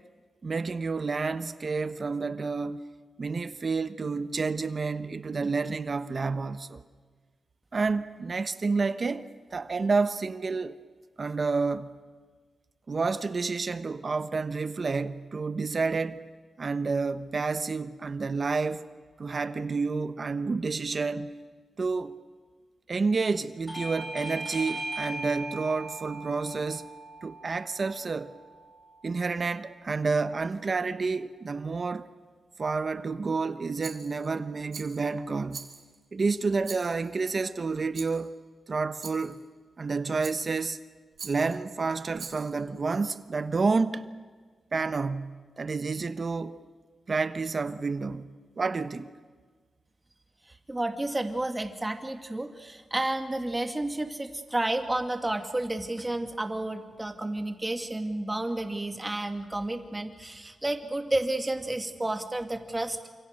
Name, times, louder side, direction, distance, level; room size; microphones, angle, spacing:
voice 1, 0.4-2.8 3.2-6.8 7.7-10.8 11.2-11.9 12.9-16.2 16.6-18.9 19.2-21.3 21.8-22.1 22.9-26.9 27.2-28.3 29.0-32.1 32.6-35.6 36.1-38.4 38.7-39.4 39.8-40.8 41.2-44.0 44.7-46.6 47.1-48.3 48.6-49.1, right 4 dB, 40° right, 1.2 m, -29 dB
Bell / Doorbell, 23.7-28.9, right 2 dB, 5° left, 4.2 m, -39 dB
Rattle, 33.8-34.3 34.7-35.1 35.5-36.0 36.6-37.2 37.9-38.3 39.0-39.4 40.2-40.6 41.2-41.6 42.1-42.6, right 5 dB, 65° right, 3.9 m, -43 dB
voice 2, 50.5-63.0, right 1 dB, 15° right, 2.3 m, -31 dB
29.0 x 26.5 x 6.6 m
wide cardioid pair, 105°, 0 cm